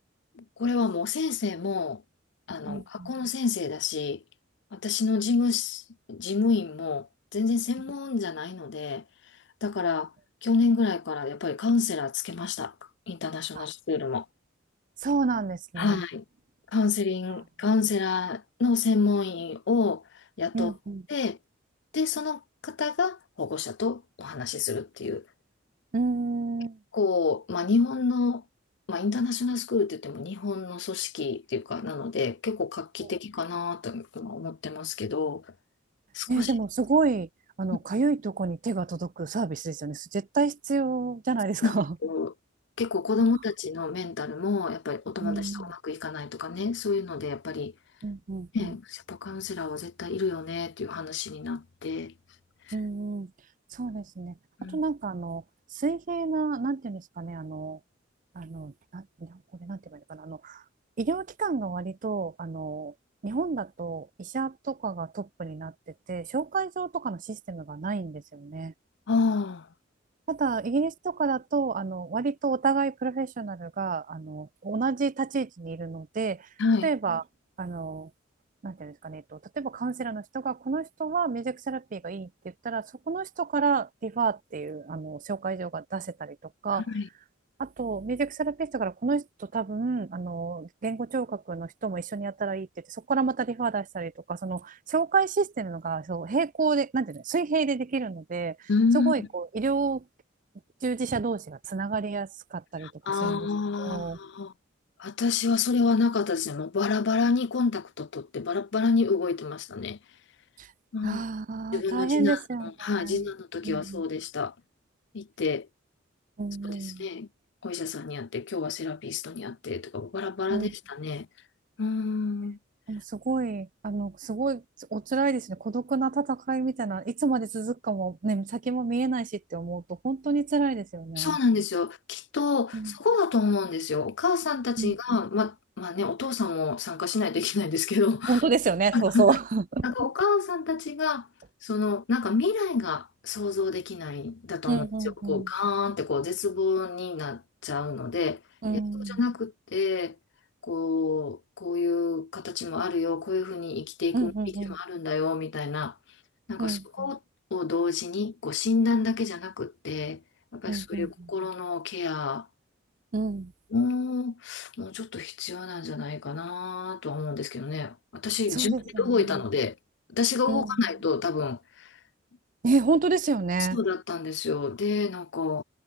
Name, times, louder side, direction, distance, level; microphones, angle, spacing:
voice 1, 0.4-2.0 2.5-4.2 4.7-5.8 6.1-9.0 9.6-10.1 10.4-12.7 13.1-14.3 15.8-16.2 16.7-20.0 20.4-20.7 21.1-21.4 21.9-25.2 26.9-28.4 28.9-35.4 36.1-36.5 41.6-42.3 42.8-47.7 48.5-52.1 54.6-54.8 69.1-69.7 76.6-76.9 86.9-87.1 98.7-99.1 102.8-104.5 105.0-110.0 110.9-111.2 111.7-114.5 115.1-115.7 116.8-117.3 117.6-121.3 121.8-122.6 131.2-138.4 138.9-139.3 139.8-141.3 141.6-148.4 148.7-148.8 149.1-150.2 150.6-154.3 154.7-155.9 156.5-157.2 157.5-160.2 160.5-162.5 163.7-169.8 170.1-171.9 173.7-175.6, left 4 dB, 65° left, 0.6 m, -28 dB
voice 2, 2.7-3.1 13.5-13.7 15.0-16.0 20.5-21.0 25.9-26.8 36.3-37.3 37.6-42.0 43.2-43.3 45.2-45.7 48.0-48.7 52.7-53.3 53.7-55.4 55.7-57.8 58.3-60.6 61.0-62.9 63.2-65.7 66.1-68.7 70.3-76.5 76.8-77.2 77.6-78.1 78.6-86.4 86.6-86.9 87.6-100.0 100.8-102.9 103.2-103.5 103.8-104.2 110.6-110.7 111.0-113.3 113.6-114.0 116.4-117.1 120.5-120.7 122.9-124.6 124.9-131.4 132.7-132.9 134.8-135.0 138.3-140.1 144.7-145.5 148.6-149.2 154.1-154.8 156.6-157.1 160.7-161.3 163.1-163.5 168.5-169.4 170.5-170.9 172.6-173.8, right 4 dB, 40° right, 0.5 m, -29 dB
head